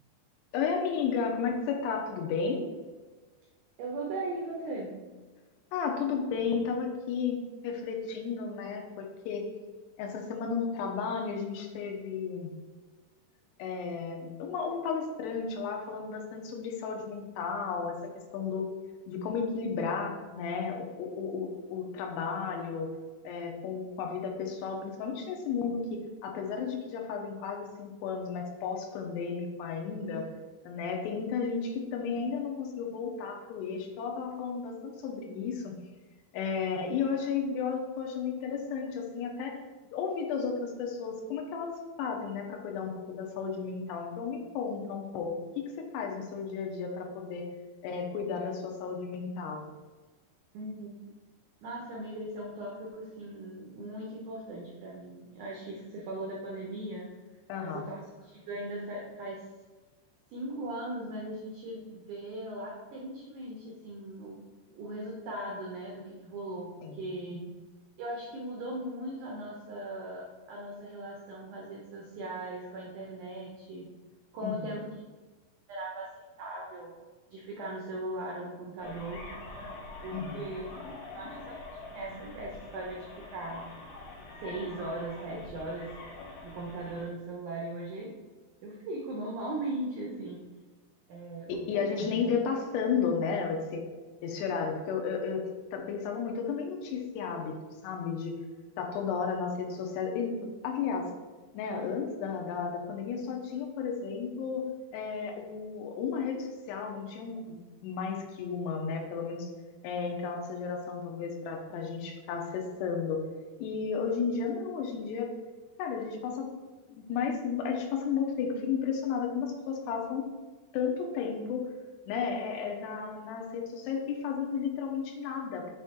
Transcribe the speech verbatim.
Oi, amiga, como é que você tá? Tudo bem? Eu vou bem, e você? Ah, tudo bem. Tava aqui refletindo, né? Porque essa semana no trabalho a gente teve é, uma- um palestrante lá falando bastante sobre saúde mental, essa questão do, de como equilibrar, né, o, o, o, o trabalho é, com, com a vida pessoal, principalmente nesse mundo que, apesar de que já fazem quase cinco anos, mas pós-pandêmico ainda, né, tem muita gente que também ainda não conseguiu voltar para o eixo. Então, ela estava falando bastante sobre isso. É, e eu achei, eu tô achando interessante, assim, até ouvir das outras pessoas como é que elas fazem, né, para cuidar um pouco da saúde mental. Então, me conta um pouco, o que que você faz no seu dia a dia para poder é, cuidar da sua saúde mental? Uhum. Nossa, amiga, esse é um tópico, assim, muito importante para mim. Eu acho que isso que você falou da pandemia, nós Aham, estamos sentindo ainda fa- faz cinco anos, mas a gente vê latentemente, assim, o, o resultado, né, do que que rolou, sim. porque eu acho que mudou muito a nossa, a nossa relação com as redes sociais, com a internet, com o tempo que Uhum. considerava aceitável de ficar no celular ou no computador, Uhum. porque adolescente tem essa, essa história de ficar seis horas, sete horas no computador ou no celular, e hoje eu fico normalmente, assim, é, o E, e a gente nem tempo. vê passando, né, esse, esse horário, porque eu, eu, eu ta- pensava muito, eu também não tinha esse hábito, sabe, de estar toda hora nas redes sociais. E, aliás, né, antes da, da, da pandemia só tinha, por exemplo, é, o- uma rede social, não tinha um- mais que uma, né, pelo menos é, entre a nossa geração, talvez, para a gente ficar acessando. E hoje em dia, não, hoje em dia, cara, a gente passa mais, a gente passa muito tempo, eu fico impressionada como as pessoas passam tanto tempo, né, é, é, na, nas redes sociais e fazendo literalmente nada.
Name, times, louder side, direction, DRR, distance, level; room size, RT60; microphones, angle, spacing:
voice 1, 0.5-2.6 5.7-9.4 10.0-12.5 13.6-18.0 18.3-18.7 19.1-22.9 23.2-30.3 30.6-35.7 36.3-39.6 39.9-47.5 47.8-49.7 57.5-57.9 66.8-67.0 74.4-74.7 80.1-80.4 91.5-93.8 94.2-95.4 95.7-97.6 97.8-98.4 98.8-100.3 100.6-101.1 101.5-104.6 104.9-109.5 109.8-113.2 113.6-115.3 115.8-116.5 116.9-120.3 120.7-121.7 122.1-125.7, left 6 dB, 85° left, 2 dB, 2.9 m, -33 dB
voice 2, 3.8-5.0 50.5-50.9 51.6-57.1 57.6-59.4 60.3-64.4 64.7-67.5 68.0-73.9 74.3-74.9 75.7-76.1 76.4-76.9 77.3-79.3 80.0-80.6 81.1-81.6 81.9-83.6 84.4-85.9 86.4-88.2 88.6-90.5 91.1-92.5, right 1 dB, 80° right, -2 dB, 1.8 m, -39 dB
sound 1, 78.8-87.0, left 2 dB, 70° left, 2.0 m, -45 dB
7.2 x 3.6 x 4.2 m, 1.3 s
omnidirectional pair, 4.8 m